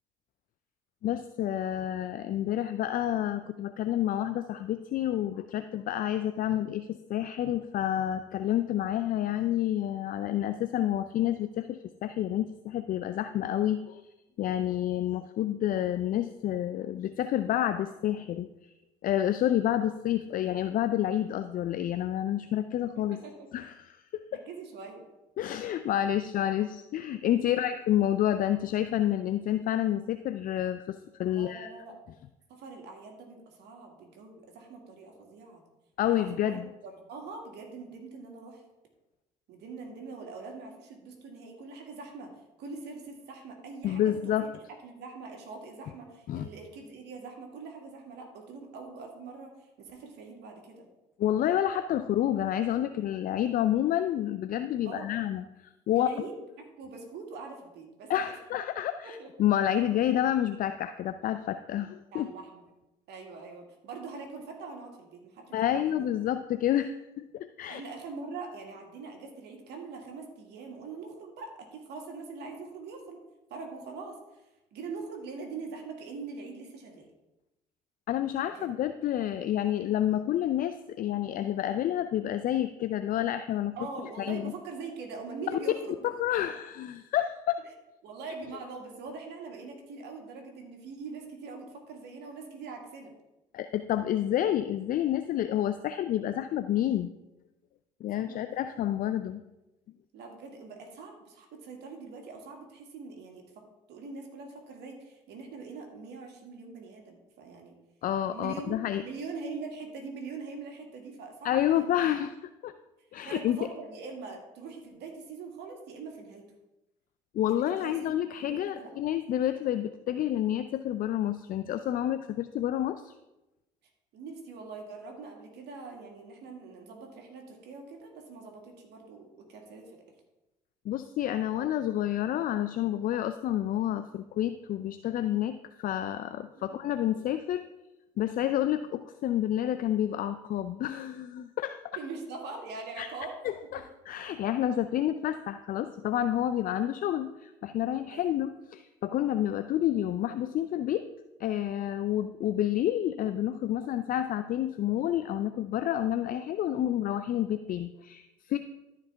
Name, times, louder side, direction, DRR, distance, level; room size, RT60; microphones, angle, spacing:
voice 1, 1.0-14.0 14.4-18.5 19.0-23.2 23.5-24.3 25.4-31.7 36.0-36.7 43.8-44.5 46.3-46.5 51.2-56.3 58.1-62.3 65.5-67.8 78.1-83.8 84.2-84.5 86.0-87.6 93.5-97.1 98.0-99.4 108.0-109.0 111.4-112.3 112.6-112.7 113.1-113.6 117.3-123.1 130.9-137.6 138.2-141.8 143.0-143.1 143.7-151.1 151.4-158.6, left 11 dB, 50° left, 10 dB, 0.4 m, -29 dB
voice 2, 24.3-25.0 27.4-27.7 31.4-32.0 32.5-35.6 36.1-38.6 39.5-42.3 42.6-44.5 44.8-50.9 54.9-55.1 55.9-56.4 56.8-58.1 59.0-59.3 62.1-62.6 63.1-65.6 66.0-66.1 67.7-73.2 73.5-74.4 74.7-77.1 78.4-78.7 83.8-86.0 88.0-93.1 98.1-98.7 100.1-103.4 103.9-107.7 108.3-108.7 109.0-112.0 113.3-116.4 117.5-118.1 118.4-118.9 124.1-130.0 136.6-136.8 142.0-143.4 148.1-148.3, right 4 dB, 65° right, 2 dB, 2.1 m, -43 dB
13.5 x 4.8 x 3.4 m, 0.98 s
hypercardioid pair, 60°, 19 cm